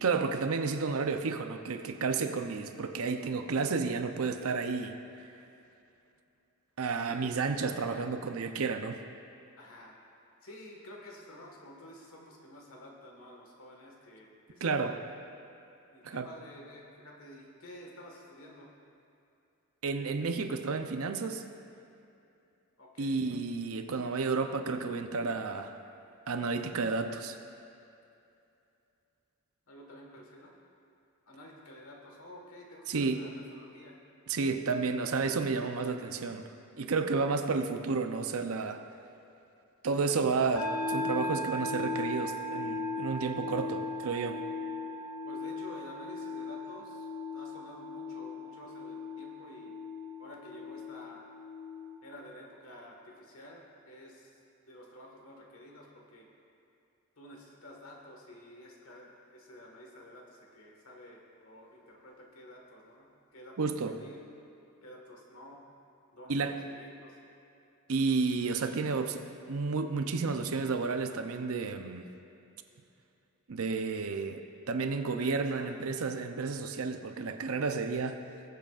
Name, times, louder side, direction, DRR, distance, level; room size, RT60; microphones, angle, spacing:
voice 1, 0.0-4.9 6.8-9.0 14.6-15.0 16.0-16.3 19.8-21.4 23.0-25.8 26.3-27.4 32.9-33.2 34.3-36.4 36.8-38.8 39.8-44.4 63.6-64.0 66.3-66.6 67.9-72.0 73.5-78.2, right 4 dB, 70° right, 7 dB, 0.6 m, -31 dB
voice 2, 7.0-7.4 9.6-9.9 10.4-15.0 15.9-18.7 22.8-23.2 29.7-30.6 31.3-34.0 45.2-49.7 50.2-51.2 52.0-54.3 54.7-56.3 57.2-63.6 63.9-64.2 64.8-65.6 66.1-67.1 75.0-75.8, left 1 dB, 65° left, -1 dB, 1.6 m, -51 dB
sound 1, 40.5-52.0, left 2 dB, 85° left, 1.2 m, -37 dB
20.0 x 7.9 x 2.5 m, 2.7 s
head